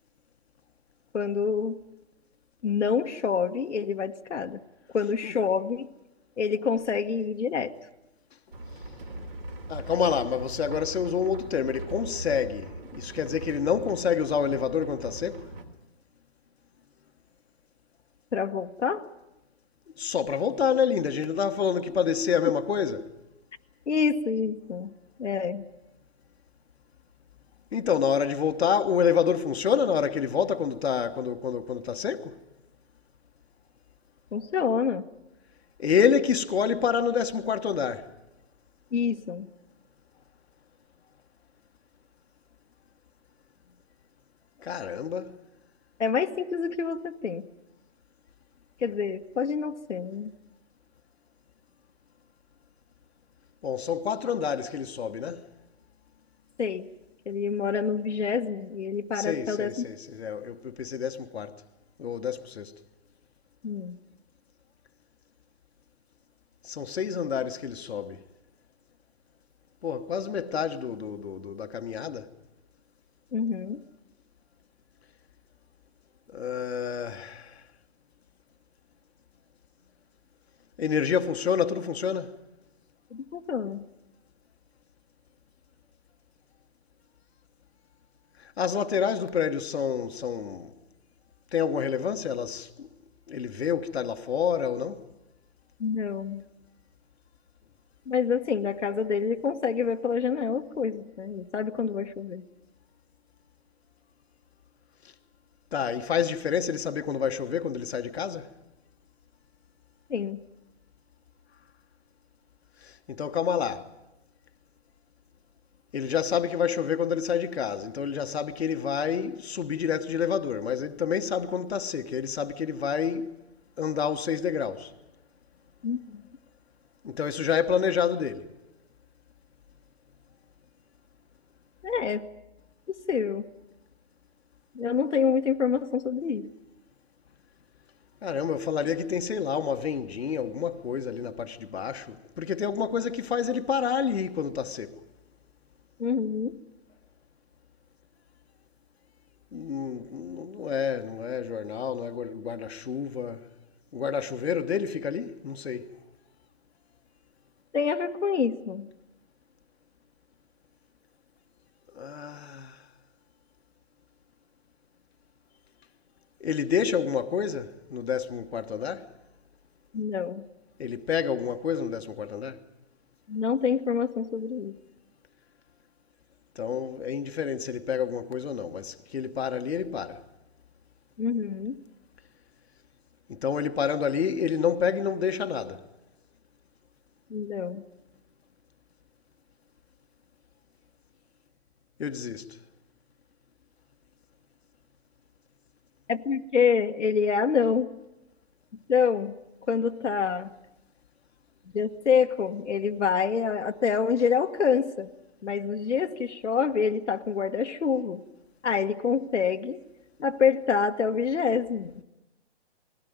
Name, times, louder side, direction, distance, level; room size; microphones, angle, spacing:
voice 1, 1.1-1.8 2.6-4.6 4.9-5.9 6.4-7.7 18.3-19.0 22.4-22.5 23.9-24.9 25.2-25.6 34.3-35.1 38.9-39.5 46.0-47.4 48.8-50.3 56.6-56.9 57.3-59.9 63.6-64.0 73.3-73.8 83.1-83.8 95.8-96.4 98.1-102.5 110.1-110.4 125.8-126.2 131.8-132.3 132.9-133.5 134.7-136.5 146.0-146.6 157.7-158.9 169.9-170.5 173.3-174.8 181.2-181.8 187.3-187.8 196.1-197.9 198.9-199.4 199.7-200.5 201.7-205.1 205.4-208.2 208.6-209.8 210.2-212.0, left 6 dB, 85° left, 1.3 m, -27 dB
revolving stage, 8.5-15.6, right 1 dB, 55° right, 3.3 m, -40 dB
voice 2, 9.7-15.5 20.0-23.1 27.7-32.3 35.8-38.1 44.6-45.4 53.6-55.4 59.1-61.5 62.0-62.7 66.6-68.2 69.8-72.3 76.3-77.6 80.8-82.4 88.4-90.7 91.5-92.9 93.3-95.0 105.7-108.5 112.8-113.9 115.9-123.3 123.8-124.9 127.0-128.5 138.2-145.0 149.5-153.4 153.9-155.9 161.9-162.8 166.4-169.1 170.8-172.6 176.5-180.2 183.3-185.9 192.0-192.5, left 7 dB, 65° left, 1.3 m, -28 dB
21.0 x 17.0 x 9.4 m
hypercardioid pair, 165°, 35 cm